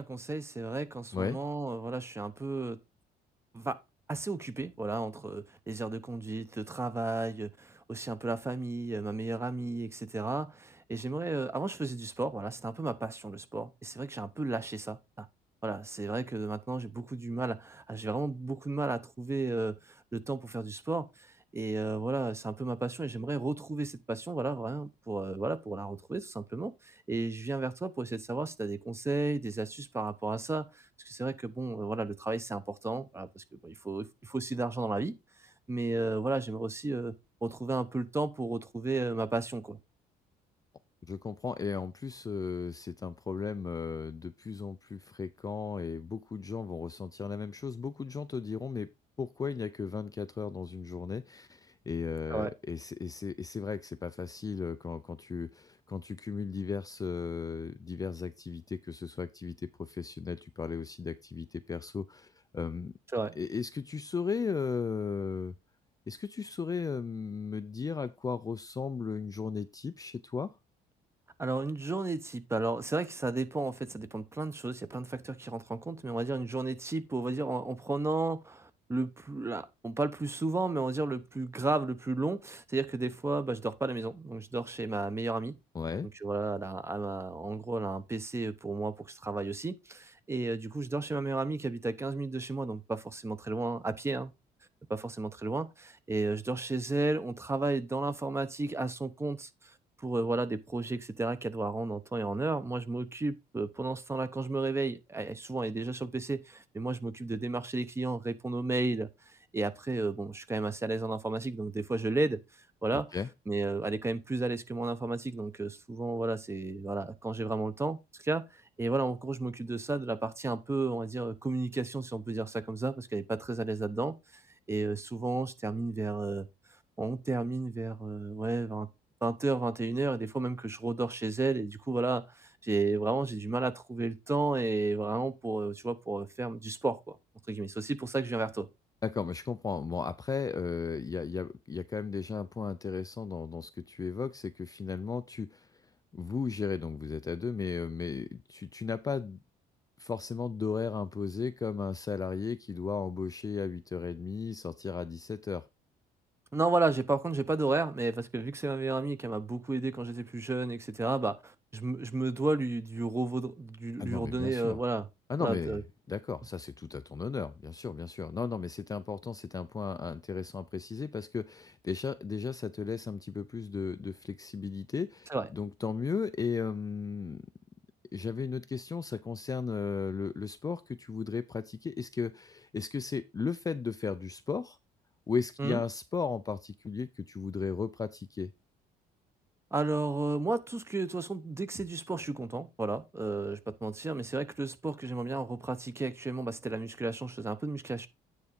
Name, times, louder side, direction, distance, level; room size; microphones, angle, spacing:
voice 1, 0.0-2.8 3.5-3.8 4.1-15.3 15.6-35.1 35.7-37.1 37.4-39.8 52.3-52.5 63.1-63.4 71.4-85.6 86.2-94.3 94.9-99.7 100.0-109.1 109.5-112.4 112.8-113.1 113.5-124.4 124.7-126.5 127.0-128.9 129.2-137.2 137.5-138.7 156.5-165.1 165.4-165.8 175.3-175.5 185.6-185.8 189.7-198.1, right 3 dB, 15° right, 0.8 m, -33 dB
voice 2, 41.1-48.9 49.2-62.9 63.4-65.5 66.1-70.5 85.7-86.1 112.9-113.3 139.0-145.8 146.1-149.4 150.0-155.7 164.0-164.8 165.3-165.8 166.1-177.4 178.1-184.8 185.3-188.5, left 5 dB, 20° left, 0.4 m, -35 dB
9.5 x 3.6 x 5.2 m
cardioid pair, 110°, 17 cm